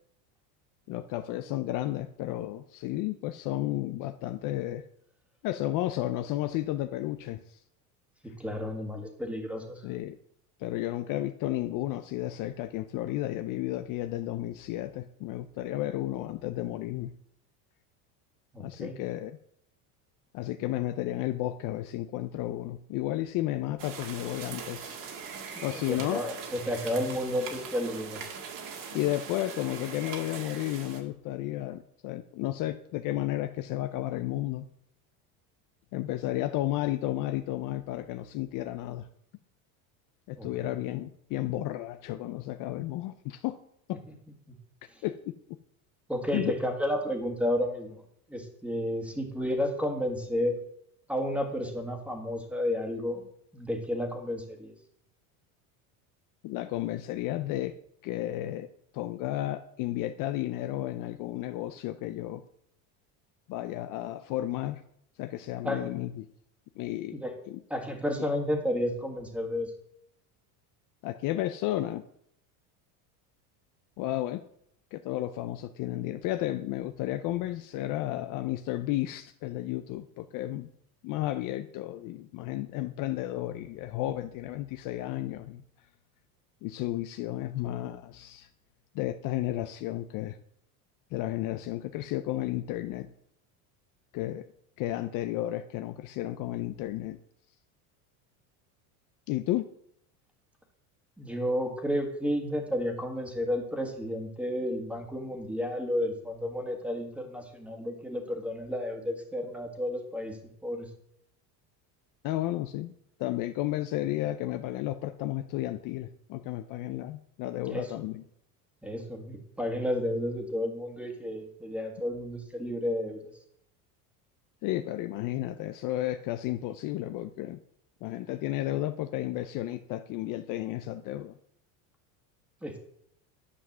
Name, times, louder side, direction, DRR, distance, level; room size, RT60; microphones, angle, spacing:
voice 1, 0.9-4.9 5.4-7.6 9.8-10.2 10.6-17.1 18.6-19.4 20.3-25.0 25.6-26.2 28.9-34.6 35.9-39.1 40.3-43.6 43.9-44.0 45.0-45.3 46.3-46.5 56.4-57.8 58.0-58.7 58.9-62.4 63.5-64.8 65.2-66.3 66.8-67.2 67.5-67.6 71.0-72.0 74.0-74.4 74.9-80.7 81.0-85.6 86.6-88.5 88.9-90.4 91.1-93.1 94.1-94.5 94.8-97.2 99.3-99.7 112.2-112.9 113.2-118.2 124.6-127.6 128.0-131.4, left 14 dB, 50° left, 10 dB, 0.6 m, -32 dB
voice 2, 8.2-9.8 18.5-19.0 25.6-28.2 40.4-40.8 43.9-44.1 44.5-44.6 46.1-48.0 48.3-50.6 51.1-53.2 53.5-54.7 65.6-65.9 67.1-67.4 67.7-69.7 101.2-110.4 110.6-110.9 117.6-117.9 118.8-123.2 132.6-132.8, left 1 dB, 5° right, 4 dB, 1.8 m, -32 dB
sound 1, 23.8-31.0, right 6 dB, 50° right, 2.0 m, -41 dB
9.9 x 5.8 x 6.2 m, 0.73 s
supercardioid pair, 120°, 43 cm